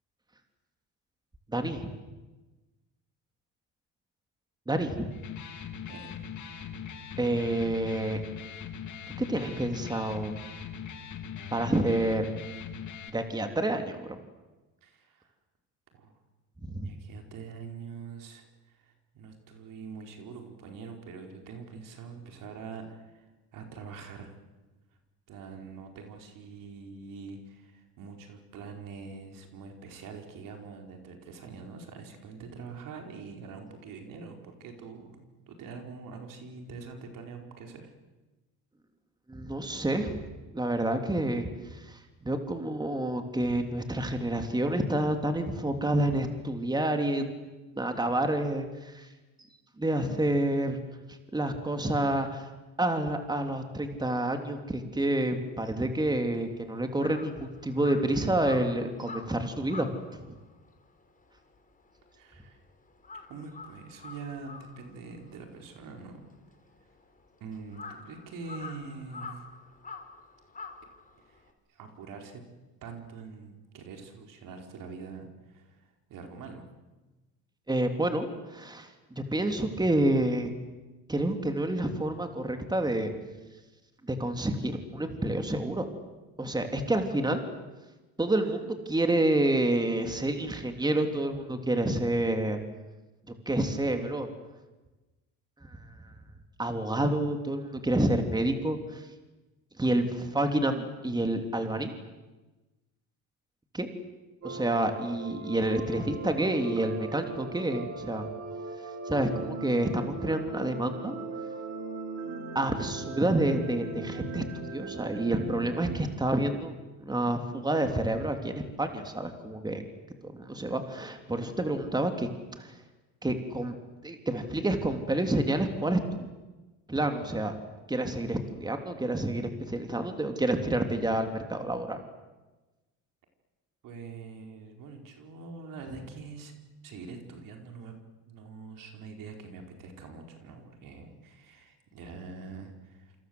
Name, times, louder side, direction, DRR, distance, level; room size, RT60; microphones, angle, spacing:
voice 1, 1.5-1.9 4.7-5.1 7.2-8.2 9.1-10.3 11.5-12.2 13.1-14.1 16.7-16.9 39.3-40.2 40.5-49.1 49.8-50.8 51.3-52.5 52.8-60.0 60.3-60.4 77.7-80.5 81.1-83.1 84.1-85.8 86.4-87.4 88.2-92.6 93.4-94.3 95.6-96.1 96.6-99.1 99.8-101.9 103.7-103.9 104.4-108.3 109.1-111.2 112.5-119.8 120.2-122.3 122.6-122.8 123.2-123.7 124.0-126.3 126.9-127.5 127.9-132.0, right 1 dB, 10° right, 5 dB, 3.4 m, -29 dB
Electric guitar, 5.1-13.1, left 7 dB, 55° left, 2.9 m, -40 dB
voice 2, 14.8-15.3 15.9-16.1 16.8-24.3 25.3-37.9 62.1-62.6 63.3-66.2 67.4-69.5 71.2-72.4 72.8-76.7 133.8-136.5 136.8-138.0 138.3-143.1, right 5 dB, 70° right, 3 dB, 4.8 m, -44 dB
Crow, 56.0-62.6 62.9-71.5, left 4 dB, 25° left, 4.6 m, -46 dB
sound 1, 104.4-116.0, right 3 dB, 50° right, 3.4 m, -39 dB
27.5 x 26.5 x 8.1 m, 1.2 s
supercardioid pair, 90°, 34 cm